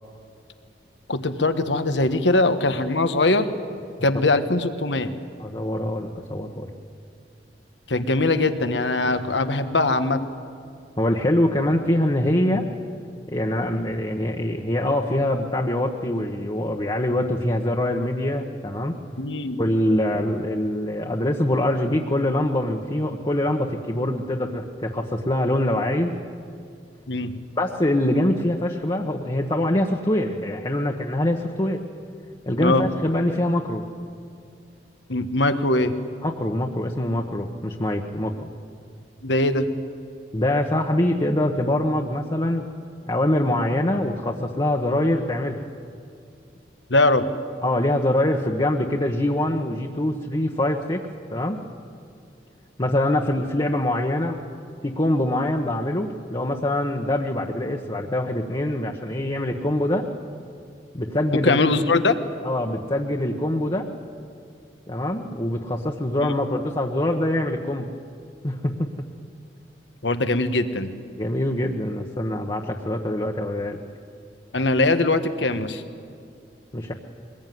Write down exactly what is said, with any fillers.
كنت بتارجت واحده زي دي كده وكان حجمها صغير، كانت ب ألفين وستمية. اصورها ولا اصورها لك؟ كانت جميله جدا يعني، انا بحبها عامه. هو الحلو كمان فيها ان هي يعني يعني هي اه فيها بتاع بيوطي وبيعلي يوطي، وفيها زراير ميديا تمام، والادريسبل ار جي بي، كل لمبه من فيهم كل لمبه في الكيبورد تقدر تخصص لها لون لو عايز. بس اللي جامد فيها فشخ بقى، هي طبعا ليها سوفت وير، يعني حلو انك انها ليها سوفت وير. الجامد فشخ بقى ان فيها ماكرو. مايكرو ايه؟ ماكرو ماكرو اسمه ماكرو مش مايكرو، ماكرو. ده ايه ده؟ ده يا صاحبي تقدر تبرمج مثلا اوامر معينه وتخصص لها زراير تعملها. لا يا رب. اه ليها زراير في الجنب كده، جي واحد وجي اتنين تلاتة خمسة ستة تمام. مثلا انا في لعبه معينه في كومبو معين بعمله، لو مثلا دبليو بعد كده اس بعد كده واحد اتنين، عشان ايه يعمل الكومبو ده بتسجل. ممكن اعمله بالزرار ده؟ اه بتسجل الكومبو ده تمام، وبتخصص له زرار الماكرو، تدوس على الزرار ده يعمل الكومبو. الحوار ده جميل جدا. جميل جدا. استنى هبعت لك صورتها دلوقتي اوريها لك. انا هلاقيها دلوقتي بكام مثلا؟ مش عارف.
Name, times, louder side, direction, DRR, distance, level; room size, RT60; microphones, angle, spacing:
voice 1, 1.1-3.5 4.0-5.1 7.9-10.2 19.2-19.6 27.1-27.3 32.6-32.8 35.1-35.9 39.2-39.7 46.9-47.3 61.4-62.2 70.0-70.9 74.5-75.8, left 2 dB, 90° left, 9 dB, 1.4 m, -21 dB
voice 2, 5.4-6.7 11.0-12.7 13.3-19.0 19.6-26.1 27.6-31.8 32.5-33.8 36.2-38.5 40.3-42.6 43.1-45.6 47.6-51.1 51.3-51.6 52.8-54.4 54.8-60.1 60.9-61.7 62.4-63.9 64.9-67.9 68.4-68.9 71.2-73.8 76.7-76.9, left 1 dB, 25° left, 1 dB, 1.2 m, -24 dB
23.5 x 20.5 x 9.4 m, 2.5 s
head